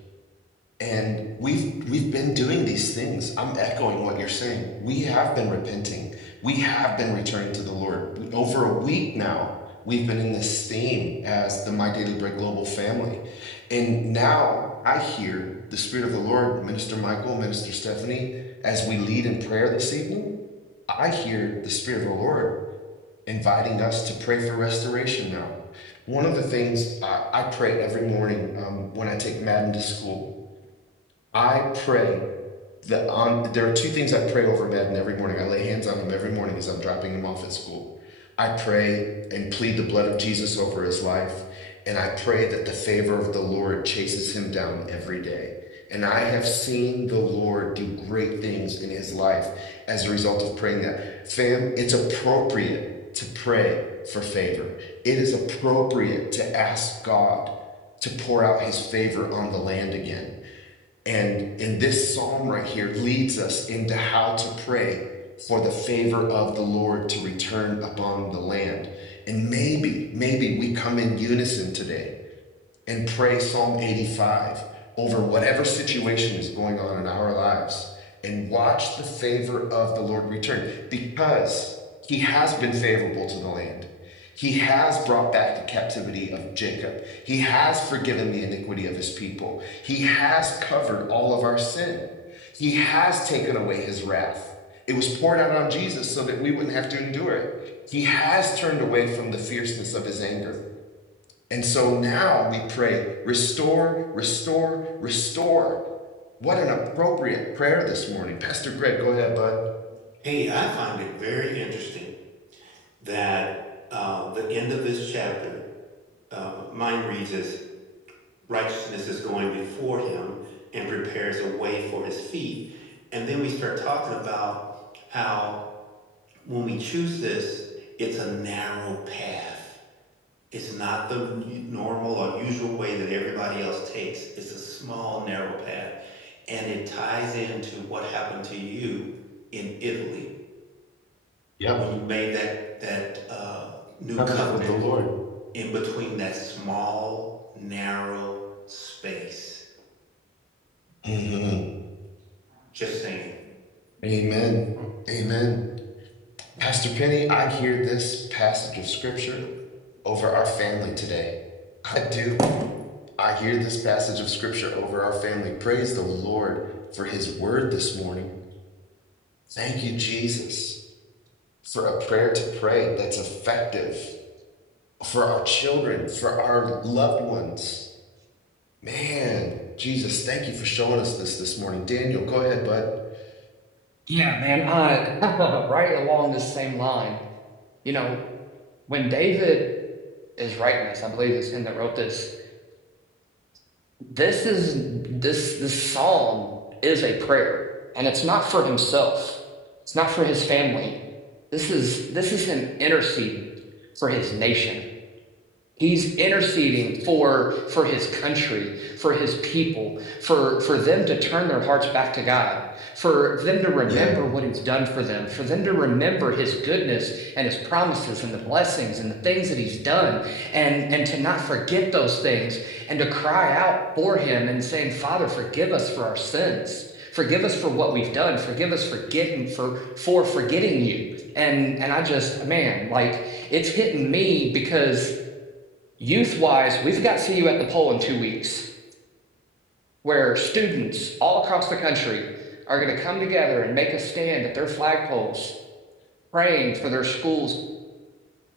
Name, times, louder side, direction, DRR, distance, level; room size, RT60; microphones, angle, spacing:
voice 1, 0.8-9.5 9.8-20.3 21.0-22.5 23.3-30.3 31.3-32.3 32.8-37.8 38.1-39.0 39.3-45.5 45.9-52.8 53.1-53.8 54.1-57.4 58.0-60.7 61.1-65.0 65.4-72.1 72.9-74.5 75.0-77.9 78.2-81.7 82.1-83.8 84.1-92.0 92.3-94.4 94.9-97.4 97.9-100.6 101.5-105.8 106.4-109.6 141.6-141.8 144.2-145.1 151.0-151.7 154.0-154.7 155.1-155.6 156.6-159.4 160.0-161.3 161.8-162.4 163.2-166.6 166.9-168.3 169.5-170.8 171.6-174.1 175.0-177.9 178.8-182.9 213.9-214.1 232.4-232.7, left 2 dB, 70° left, 4 dB, 0.5 m, -24 dB
voice 2, 110.2-112.1 112.6-113.5 113.9-115.6 116.3-117.6 118.5-124.6 125.1-125.6 126.4-129.8 130.5-139.1 139.5-140.2 141.8-142.5 142.8-143.7 144.0-144.7 145.5-147.3 147.5-148.3 148.7-149.6 152.5-153.3, right 1 dB, 40° right, -2 dB, 0.8 m, -29 dB
voice 3, 162.4-162.7 184.1-187.2 187.9-188.2 188.9-189.6 190.4-192.3 194.2-196.5 196.8-197.6 197.9-199.4 199.9-200.9 201.5-203.5 204.0-204.8 205.8-231.1 231.3-235.1 236.0-238.7 240.0-242.2 242.7-245.5 246.3-247.5, right 2 dB, 20° right, 3 dB, 0.4 m, -22 dB
4.1 x 3.2 x 3.0 m, 1.4 s
head